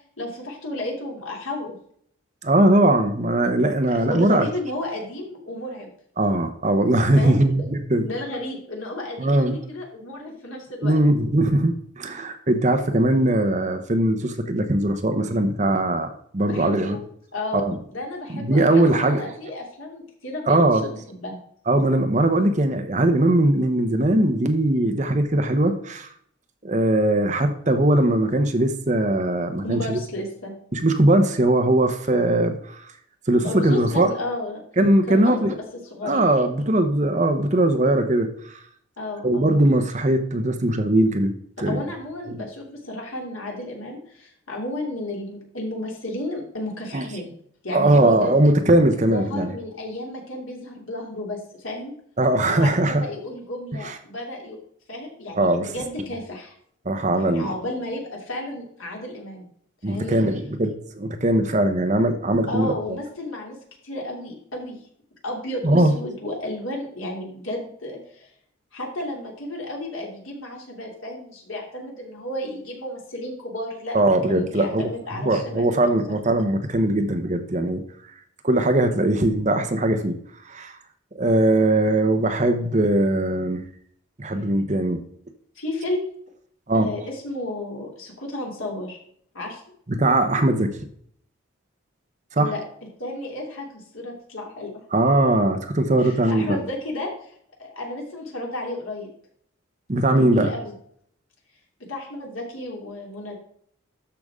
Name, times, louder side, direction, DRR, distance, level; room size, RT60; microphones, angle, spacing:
voice 1, 0.2-1.8 3.8-5.9 7.2-7.4 8.0-11.0 16.5-17.0 17.3-21.4 29.6-30.5 33.4-34.6 35.0-35.6 35.9-36.3 39.0-39.5 41.6-47.3 47.6-48.4 49.0-51.9 52.5-54.6 54.9-56.5 57.2-59.5 59.8-60.2 62.5-63.6 63.8-64.8 65.2-68.3 68.7-74.0 74.3-75.7 76.1-76.2 85.5-86.0 86.7-89.0 89.3-89.6 92.4-92.6 93.0-94.7 95.9-97.3 97.6-99.1 100.1-100.7 101.9-103.3, left 1 dB, 85° left, -1 dB, 2.9 m, -32 dB
voice 2, 2.4-4.5 6.2-8.1 9.2-9.6 10.8-17.0 17.5-17.8 18.3-19.2 20.5-20.8 21.7-26.1 26.6-30.0 30.7-32.8 33.3-34.1 34.8-35.5 36.0-38.6 39.2-41.3 41.6-41.8 42.3-42.4 46.9-47.1 47.7-49.5 52.2-53.0 53.8-54.0 55.4-55.7 56.8-57.5 59.8-63.0 65.6-65.9 73.9-74.8 75.2-77.8 78.4-80.2 80.4-80.8 81.2-83.6 84.2-85.0 86.7-86.9 89.9-90.9 92.4-92.5 94.9-96.6 99.9-100.5, right 1 dB, 35° right, 7 dB, 0.9 m, -20 dB
13.0 x 5.2 x 3.6 m, 0.64 s
head